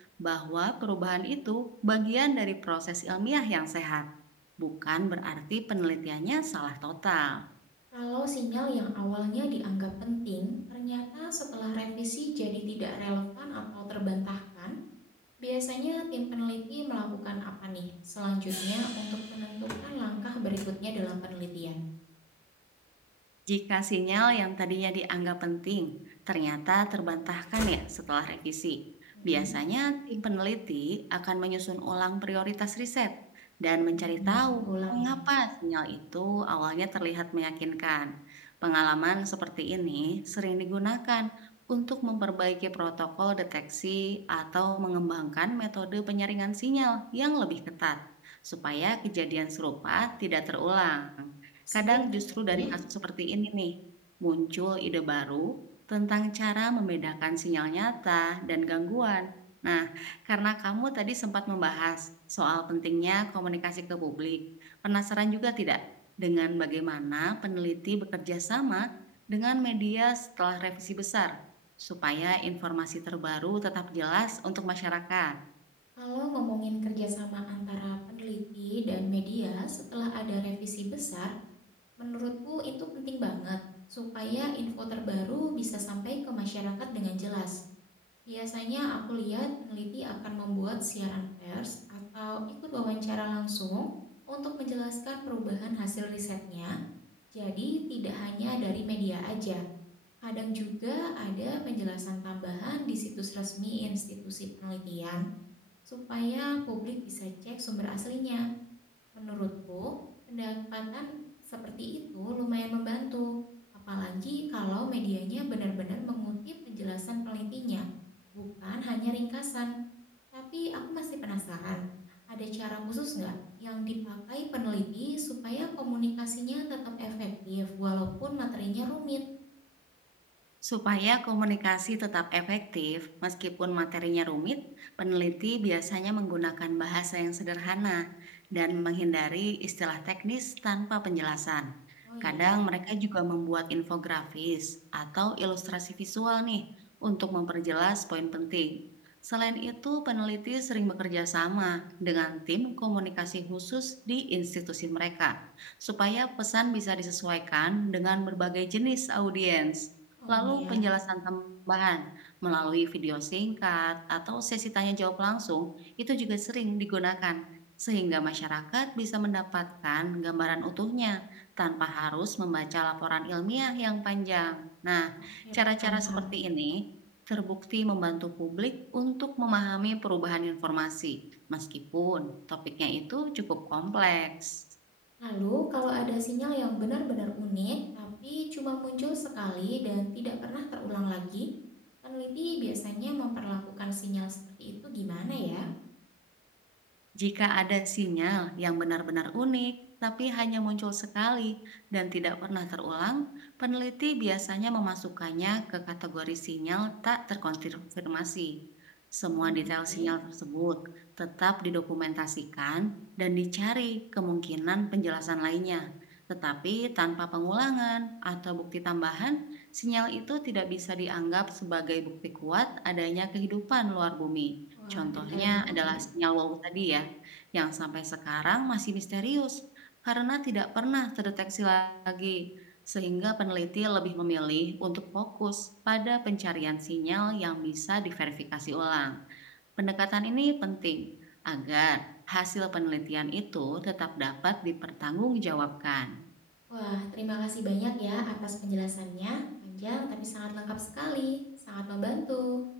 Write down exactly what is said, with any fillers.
bahwa perubahan itu bagian dari proses ilmiah yang sehat, bukan berarti penelitiannya salah total. Kalau sinyal yang awalnya dianggap penting, ternyata setelah revisi jadi tidak relevan atau terbantahkan, biasanya tim peneliti melakukan apa nih selanjutnya untuk menentukan langkah berikutnya dalam penelitian? Jika sinyal yang tadinya dianggap penting ternyata terbantahkan ya setelah revisi, Mhm. biasanya tim peneliti akan menyusun ulang prioritas riset dan mencari tahu Menyusun ulang ya. mengapa sinyal itu awalnya terlihat meyakinkan. Pengalaman seperti ini sering digunakan untuk memperbaiki protokol deteksi atau mengembangkan metode penyaringan sinyal yang lebih ketat supaya kejadian serupa tidak terulang. Kadang Sering justru dari terjadi. kasus seperti ini nih, muncul ide baru tentang cara membedakan sinyal nyata dan gangguan. Nah, karena kamu tadi sempat membahas soal pentingnya komunikasi ke publik, penasaran juga tidak dengan bagaimana peneliti bekerja sama dengan media setelah revisi besar, supaya informasi terbaru tetap jelas untuk masyarakat? Kalau ngomongin kerjasama antara peneliti dan media setelah ada revisi besar, menurutku itu penting banget supaya info terbaru bisa sampai ke masyarakat dengan jelas. Biasanya aku lihat peneliti akan membuat siaran pers atau ikut wawancara langsung untuk menjelaskan perubahan hasil risetnya. Jadi tidak hanya dari media aja. Kadang juga ada penjelasan tambahan di situs resmi institusi penelitian supaya publik bisa cek sumber aslinya. Menurutku, pendapatan seperti itu lumayan membantu, apalagi kalau medianya benar-benar mengutip penjelasan penelitinya, bukan hanya ringkasan. Tapi aku masih penasaran, ada cara khusus nggak yang dipakai peneliti supaya komunikasinya tetap efektif walaupun materinya rumit? Supaya komunikasi tetap efektif, meskipun materinya rumit, peneliti biasanya menggunakan bahasa yang sederhana dan menghindari istilah teknis tanpa penjelasan. Oh Kadang iya, mereka juga membuat infografis atau ilustrasi visual nih untuk memperjelas poin penting. Selain itu, peneliti sering bekerja sama dengan tim komunikasi khusus di institusi mereka, supaya pesan bisa disesuaikan dengan berbagai jenis audiens. oh Lalu ya. penjelasan tambahan melalui video singkat atau sesi tanya jawab langsung itu juga sering digunakan sehingga masyarakat bisa mendapatkan gambaran utuhnya tanpa harus membaca laporan ilmiah yang panjang. Nah, Oke, cara-cara paham-paham. seperti ini terbukti membantu publik untuk memahami perubahan informasi meskipun topiknya itu cukup kompleks. Lalu kalau ada sinyal yang benar-benar unik tapi cuma muncul sekali dan tidak pernah terulang lagi, peneliti biasanya memperlakukan sinyal seperti itu gimana ya? Jika ada sinyal yang benar-benar unik, tapi hanya muncul sekali dan tidak pernah terulang, peneliti biasanya memasukkannya ke kategori sinyal tak terkonfirmasi. Semua Hmm, detail oke. sinyal tersebut tetap didokumentasikan dan dicari kemungkinan penjelasan lainnya. Tetapi tanpa pengulangan atau bukti tambahan, sinyal itu tidak bisa dianggap sebagai bukti kuat adanya kehidupan luar bumi. Wah, detail Contohnya adalah banget. sinyal wow tadi ya, yang sampai sekarang masih misterius karena tidak pernah terdeteksi lagi, sehingga peneliti lebih memilih untuk fokus pada pencarian sinyal yang bisa diverifikasi ulang. Pendekatan ini penting agar hasil penelitian itu tetap dapat dipertanggungjawabkan. Wah, terima kasih banyak ya atas penjelasannya. Panjang tapi sangat lengkap sekali. Sangat membantu.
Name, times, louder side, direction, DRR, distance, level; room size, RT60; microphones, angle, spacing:
voice 1, 0.2-4.0 4.6-7.4 23.5-25.9 26.3-33.1 33.4-48.0 48.2-51.3 51.7-53.7 54.2-55.6 55.9-59.3 59.6-65.8 66.2-68.9 69.3-71.4 71.8-75.4 130.6-141.7 142.2-146.6 147.0-148.8 149.2-159.9 160.3-165.7 166.1-167.4 167.8-176.8 177.3-181.2 181.5-183.4 183.7-184.6 197.2-199.7 200.0-208.6 209.1-210.8 211.2-215.9 216.4-222.1 222.4-224.5 224.9-232.5 232.9-241.1 241.4-242.0 242.3-244.7 245.0-246.3, right 5 dB, 65° right, 11 dB, 0.5 m, -30 dB
voice 2, 7.9-14.8 15.4-21.8 29.1-29.5 33.9-35.1 51.7-52.1 52.5-52.7 76.0-81.3 82.0-83.6 83.9-87.6 88.3-92.4 92.7-93.9 94.3-96.8 97.3-99.6 100.2-105.3 105.9-108.5 109.1-109.9 110.3-111.1 111.6-113.3 113.9-117.9 118.3-119.8 120.3-121.8 122.3-123.3 123.6-129.2 142.1-142.5 160.2-160.8 175.4-176.3 185.2-191.5 192.0-195.7 209.2-210.1 224.8-226.0 246.7-252.6, equal, 70° left, -1 dB, 2.3 m, -35 dB
sound 1, 18.5-20.8, equal, 35° left, 1.7 m, -44 dB
sound 2, 19.5-25.3 25.9-26.7 27.0-28.6, equal, 15° left, 0.8 m, -45 dB
7.4 x 6.8 x 4.2 m, 0.67 s
head